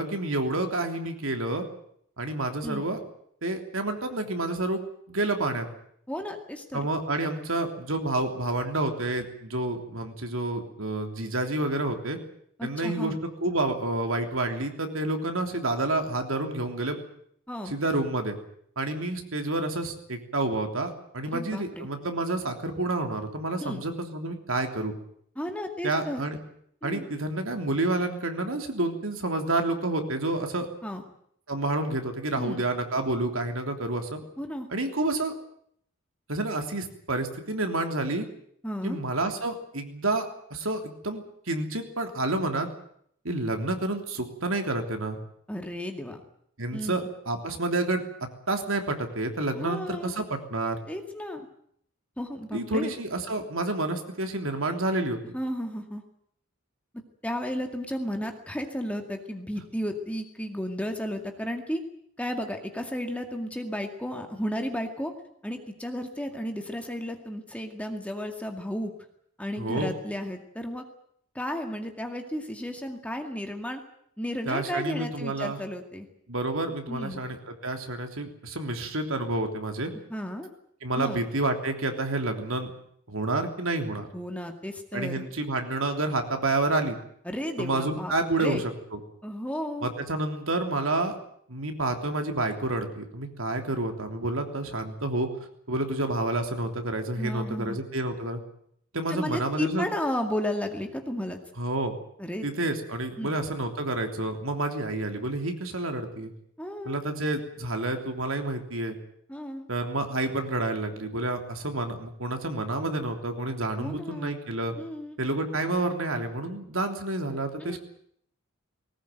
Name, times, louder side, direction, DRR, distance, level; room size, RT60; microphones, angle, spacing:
voice 1, 0.0-1.6 2.2-3.0 3.4-4.8 5.1-5.7 6.7-12.2 12.6-13.1 13.4-17.0 17.6-18.4 18.8-24.9 25.8-26.4 26.8-30.7 31.5-34.2 34.7-35.3 36.3-38.2 38.8-42.7 43.2-45.2 46.6-48.0 48.5-50.8 52.5-55.2 69.6-69.9 74.4-75.6 76.3-79.9 80.8-82.7 83.1-84.1 84.9-87.0 87.6-89.0 89.8-91.2 91.5-95.3 95.7-98.4 98.9-99.9 101.6-101.9 102.4-106.3 106.8-109.0 109.7-114.7 115.2-117.8, right 2 dB, 65° right, 5 dB, 3.2 m, -29 dB
voice 2, 6.1-6.9 12.6-13.2 17.5-17.7 21.3-21.9 23.6-23.8 25.4-26.2 26.8-27.0 30.8-31.0 32.3-32.6 34.4-34.7 38.6-39.0 45.5-46.2 46.7-47.1 49.5-50.2 50.9-51.5 52.2-52.9 55.3-56.0 57.2-61.8 62.2-65.1 65.4-68.9 69.4-70.8 71.3-73.8 74.2-76.1 76.9-77.2 80.1-80.5 81.0-81.2 84.1-85.2 87.3-88.1 88.4-88.6 89.2-89.9 97.2-97.8 99.1-101.4 102.2-102.7 103.2-103.4 106.6-107.0 109.3-109.6 113.8-114.4 114.8-115.2 117.6-117.8, equal, 5° left, 4 dB, 2.1 m, -33 dB
20.0 x 19.0 x 9.2 m, 0.67 s
head